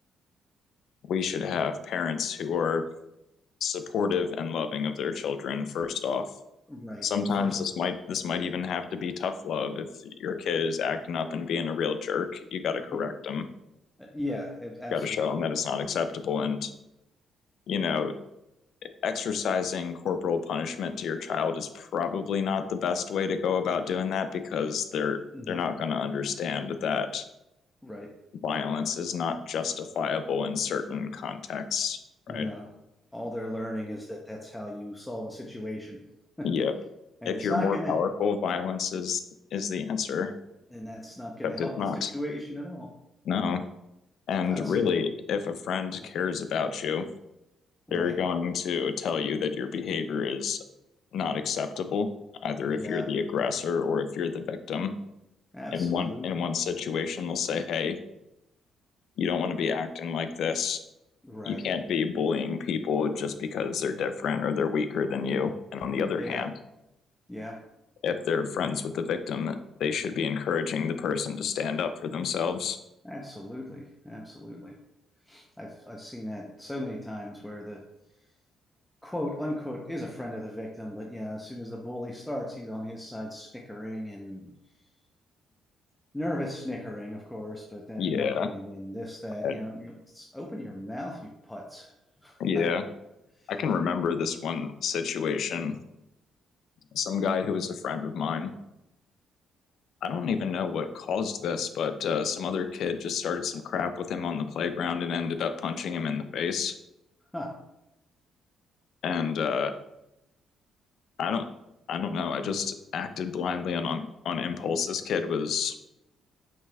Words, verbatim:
We should have parents who are supportive and loving of their children first off. Right. Sometimes this might this might even have to be tough love. If your kid is acting up and being a real jerk, you got to correct them. Uh, Yeah, it You got to show them absolutely. that it's not acceptable. And you know, exercising corporal punishment to your child is probably not the best way to go about doing that, because they're they're Mhm. not going to understand that Right. violence is not justifiable in certain contexts, right? No. All they're learning is that that's how you solve a situation. Yep. And If it's you're not more gonna powerful, violence is is the answer. and that's not gonna Except it's help the not. situation at all. No. And Absolutely. really, if a friend cares about you, they're Right. going to tell you that your behavior is not acceptable, either if you're Yeah. the aggressor or if you're the victim. In one in Absolutely. one situation, they'll say, "Hey, you don't want to be acting like this. You Right. can't be bullying people just because they're different or they're weaker than you." And on the other Yeah. hand, Yeah. if they're friends with the victim, they should be encouraging the person to stand up for themselves. Absolutely. Absolutely. I've I've seen that so many times where the quote unquote is a friend of the victim, but yeah, as soon as the bully starts, he's on his side snickering and nervous snickering, of course, but then Yeah. yelling and this, that, you know, you just open your mouth, you putz. Yeah. I can remember this one situation. Some guy who was a friend of mine, I don't even know what caused this, but uh, some other kid just started some crap with him on the playground and ended up punching him in the face. Huh. And uh, I don't, I don't know. I just acted blindly on on, on impulse. This kid was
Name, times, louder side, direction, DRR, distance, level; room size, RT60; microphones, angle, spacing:
voice 1, 1.0-2.9 3.6-6.2 7.0-13.5 14.9-16.7 17.7-18.1 19.0-27.2 28.4-32.0 32.3-32.5 36.4-36.7 37.3-39.2 39.5-40.3 41.4-42.1 43.3-43.6 44.3-47.1 47.9-50.6 51.1-52.1 52.4-54.9 55.7-58.0 59.2-60.8 61.4-66.5 68.0-72.8 88.0-88.5 89.4-89.6 92.4-92.8 93.5-95.8 96.9-98.5 100.0-106.7 109.0-109.7 111.2-111.5 111.9-115.7, left 6 dB, 70° left, 9 dB, 0.4 m, -29 dB
voice 2, 6.7-7.1 7.4-7.5 14.0-15.3 25.3-25.6 27.8-28.1 32.3-32.7 33.1-36.0 36.4-36.5 37.2-37.9 40.7-42.9 44.5-44.9 47.9-48.2 52.7-53.1 55.5-56.4 61.2-61.6 66.1-66.4 67.3-67.6 73.0-74.8 75.3-77.8 79.0-84.5 86.1-91.9 92.2-92.6 93.4-93.5 107.3-107.5, left 1 dB, 5° left, -1 dB, 0.5 m, -37 dB
5.7 x 3.3 x 2.2 m, 0.88 s
cardioid pair, 90°, 0 cm